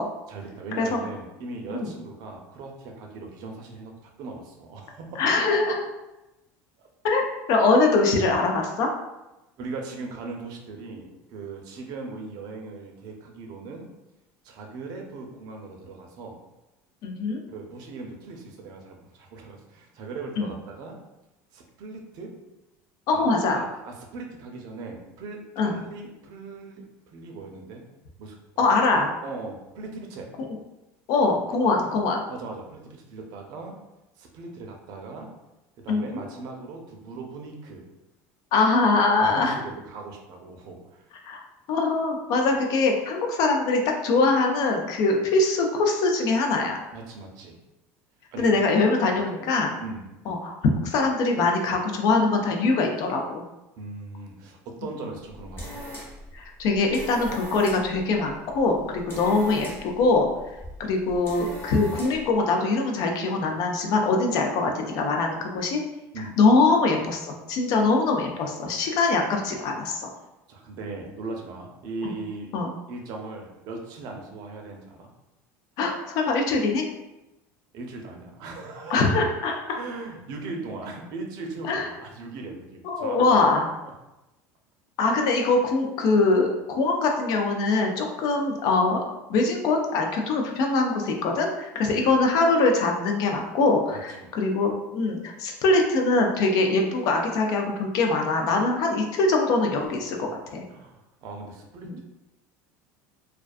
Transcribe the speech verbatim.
잘 됐다. 그래서 왜냐면은 이미 음. 여자친구가 크로아티아 가기로 기정사실 해 놓고 다 끊어 놨어. 그럼 어느 도시를 알아봤어? 우리가 지금 가는 도시들이 그 지금 우리 여행을 계획하기로는 자그레브 공항으로 들어가서 음. 그 도시 이름도 틀릴 수 있어. 내가 잘 잘 몰라 가지고. 자그레브를 음. 들어갔다가 스플리트 어, 아 맞아. 아 스플리트 가기 전에 플 응. 플리 플리 플리 뭐였는데? 무슨 어, 알아. 어 플리트비체. 공, 어, 공원, 공원. 맞아, 맞아. 플리트비체 들렸다가 스플리트를 갔다가 그다음에 음. 마지막으로 두브로브니크 그 아, 도시를 가고 싶다고. 어, 맞아. 그게 한국 사람들이 딱 좋아하는 그 필수 코스 중에 하나야. 맞지, 맞지. 아니 근데 내가 여행을 다녀보니까, 음. 어, 한국 사람들이 많이 가고 좋아하는 건 다 이유가 있더라고. 음. 어떤 점에서 좀 그런 것 같아? 되게 일단은 볼거리가 되게 많고, 그리고 너무 예쁘고, 그리고 그 국립공원, 나도 이름은 잘 기억은 안 나지만 어딘지 알 것 같아. 네가 말하는 그곳이 음. 너무 예뻤어. 진짜 너무너무 예뻤어. 시간이 아깝지가 않았어. 자, 근데 놀라지 마. 이 어, 어. 일정을 며칠 안 소화해야 되는지 알아? 설마 일주일이니? 일주일도 아니야. 육 일 동안 일주일 채우고 육 일이야, 육 일. 정확히. 와. 아, 근데 이거 공, 그 공원 같은 경우는 조금 어, 외진 곳, 아, 교통이 불편한 곳에 있거든. 그래서 이거는 하루를 잡는 게 맞고, 맞지. 그리고 음, 스플리트는 되게 예쁘고 아기자기하고 볼 게 많아. 나는 한 이틀 정도는 여기 있을 것 같아. 아, 근데 스플리트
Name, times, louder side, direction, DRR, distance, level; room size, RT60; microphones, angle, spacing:
voice 1, 0.3-5.2 5.5-5.7 6.8-6.9 9.6-13.9 14.4-16.4 17.5-21.0 21.5-22.3 23.1-23.2 23.5-27.8 28.2-28.4 29.2-30.3 31.7-31.9 32.3-33.8 34.2-35.3 35.8-37.9 39.2-41.1 46.9-47.6 48.3-48.8 49.1-49.2 49.8-50.0 53.8-55.8 66.1-66.4 70.5-72.5 72.9-75.1 77.7-79.0 79.8-83.4 83.8-83.9 85.0-85.2 91.9-92.2 93.9-94.3 100.7-102.0, right 3 dB, 60° right, 2 dB, 0.5 m, -39 dB
voice 2, 5.2-5.8 7.0-8.9 17.0-17.4 20.4-20.5 23.1-23.6 25.6-25.7 28.6-29.1 31.1-32.2 35.9-36.2 38.5-39.6 41.2-41.4 41.7-46.8 48.4-49.7 50.3-50.5 50.8-53.4 56.3-60.3 60.8-65.8 66.4-70.1 72.0-72.1 72.5-72.7 75.8-76.8 78.9-79.8 81.6-81.9 82.8-83.7 85.0-89.0 89.3-100.6 101.8-102.0, left 3 dB, 60° left, 2 dB, 0.5 m, -23 dB
sound 1, 55.3-62.3, equal, 30° left, 1.0 m, -41 dB
2.3 x 2.2 x 2.4 m, 0.98 s
supercardioid pair, 125°, 7 cm